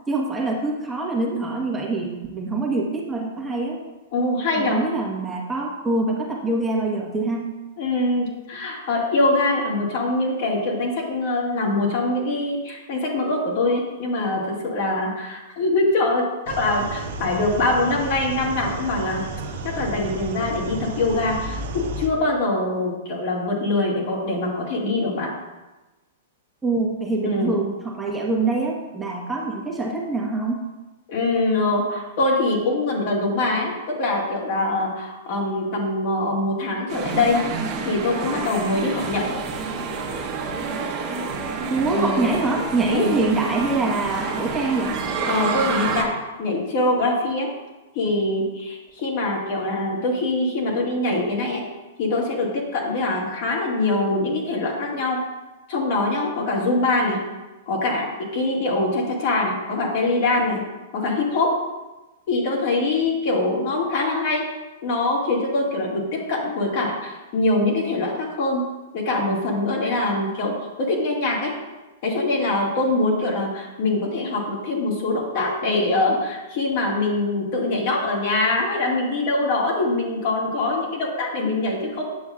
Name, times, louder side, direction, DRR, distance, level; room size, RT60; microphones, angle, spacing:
voice 1, 0.1-3.8 4.6-7.5 26.6-30.6 41.7-45.0, right 3 dB, 10° right, -2 dB, 1.2 m, -24 dB
voice 2, 4.1-4.8 7.8-19.2 19.8-25.3 27.2-27.5 31.1-37.4 37.8-39.3 41.9-42.2 42.9-43.1 45.3-46.1 46.4-47.5 47.9-51.6 52.0-55.2 55.7-57.2 57.7-60.6 60.9-61.5 62.3-64.4 64.8-68.7 68.9-70.5 70.8-71.5 72.0-82.1, left 2 dB, 55° left, -3 dB, 2.1 m, -23 dB
sound 1, 16.5-22.1, right 3 dB, 60° right, 1.0 m, -32 dB
sound 2, 36.9-46.0, right 5 dB, 35° right, 1.3 m, -28 dB
8.6 x 6.9 x 2.4 m, 1.1 s
hypercardioid pair, 110°, 0 cm